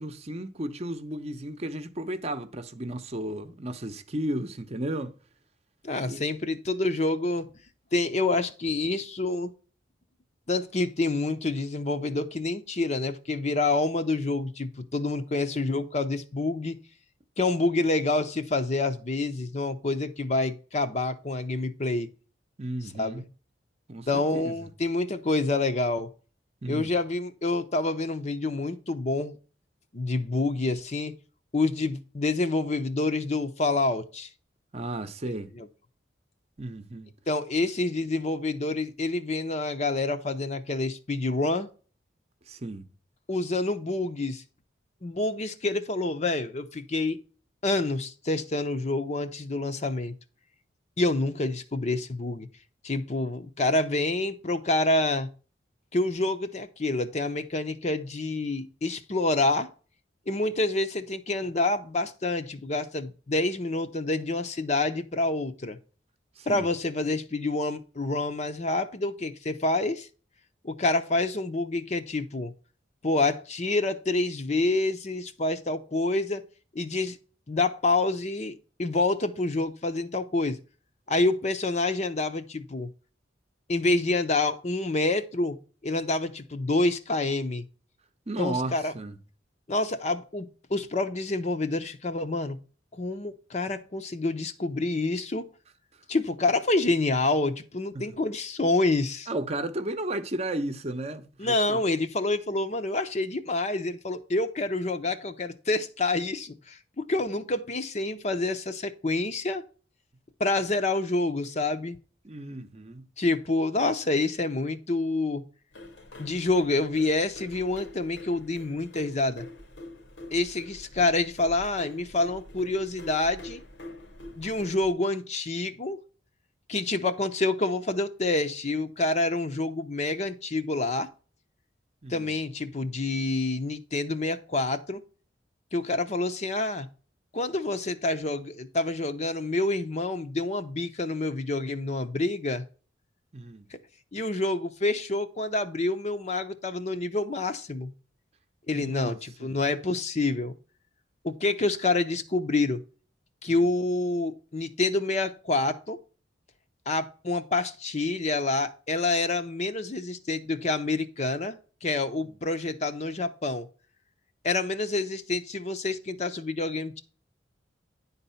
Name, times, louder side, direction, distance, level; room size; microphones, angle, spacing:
voice 1, 0.0-5.1 5.9-6.2 22.6-23.2 23.9-24.7 26.6-26.9 34.7-35.5 36.6-37.1 42.5-42.8 66.4-66.7 88.3-89.2 97.9-98.2 99.3-101.8 112.2-113.1 132.0-132.3 143.3-143.7 148.7-149.6 153.5-153.7, right 1 dB, 35° right, 0.8 m, -34 dB
voice 2, 5.8-7.5 7.9-9.5 10.5-16.8 17.4-22.1 23.0-23.2 24.1-26.1 26.7-29.3 29.9-31.1 31.5-34.3 35.6-35.7 37.3-41.7 43.3-44.4 45.0-47.2 47.6-50.1 51.0-52.5 52.8-55.3 55.9-59.7 60.3-65.8 66.5-70.1 70.6-72.5 73.0-76.4 76.7-77.2 77.5-78.5 78.8-80.6 81.1-82.9 83.7-85.6 85.8-87.7 88.4-88.9 89.7-92.6 92.9-95.5 96.1-99.3 101.4-109.6 110.4-112.0 113.2-115.4 116.2-119.4 120.3-123.6 124.4-126.0 126.7-131.1 132.1-135.0 135.7-136.9 137.3-142.6 144.1-147.9 148.7-150.6 151.2-152.8 153.4-156.0 156.9-163.7 164.4-167.0, left 2 dB, 40° left, 0.7 m, -27 dB
sound 1, 115.7-124.9, left 1 dB, 90° left, 1.8 m, -45 dB
10.5 x 4.0 x 5.6 m
head